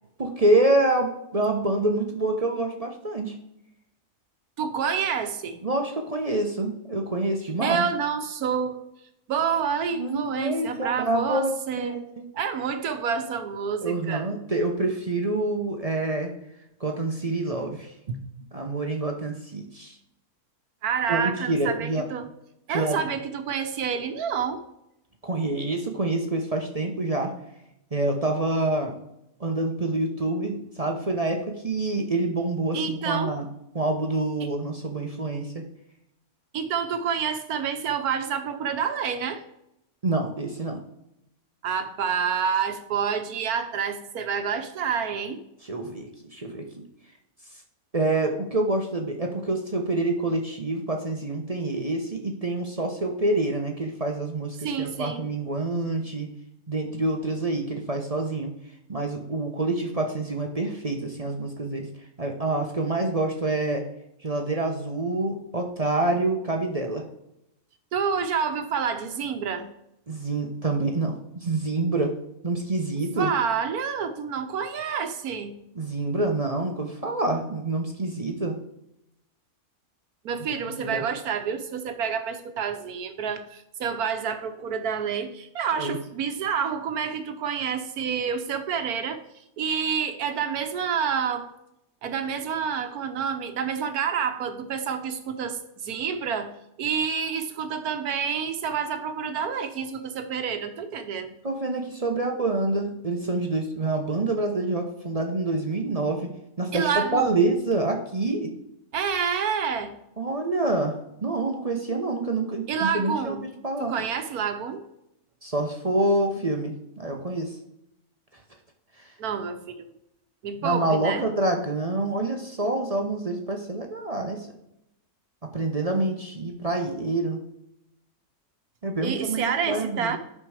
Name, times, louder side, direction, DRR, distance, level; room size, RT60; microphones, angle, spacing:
voice 1, 0.2-3.3 5.6-7.9 9.9-12.2 13.8-16.3 16.8-17.9 18.5-20.0 21.1-22.0 22.7-23.0 25.2-27.3 27.9-29.0 29.4-33.5 33.7-35.5 40.0-40.8 45.6-46.6 47.9-56.3 56.7-58.5 58.9-61.9 62.2-63.8 64.2-67.0 70.1-72.1 72.4-73.3 75.7-78.6 80.8-81.0 85.8-86.0 101.4-106.3 106.6-108.5 110.2-111.0 111.2-113.4 113.6-113.9 115.4-117.6 119.0-119.1 120.6-124.5 125.4-127.4 128.8-130.2, right 2 dB, 30° right, 2 dB, 0.8 m, -27 dB
voice 2, 4.6-5.6 7.6-8.8 9.3-12.0 12.3-14.3 18.1-18.2 20.8-22.3 22.7-24.6 32.7-33.3 34.4-34.5 36.5-39.4 41.6-45.4 54.6-55.3 67.9-69.7 73.1-75.5 80.2-89.2 89.6-91.5 92.0-96.5 96.8-101.3 106.7-107.4 108.9-109.9 112.7-113.4 113.8-114.8 119.2-119.9 120.4-121.2 129.0-130.2, right 7 dB, 80° right, 8 dB, 1.4 m, -28 dB
8.8 x 6.0 x 4.8 m, 0.82 s
omnidirectional pair, 1.6 m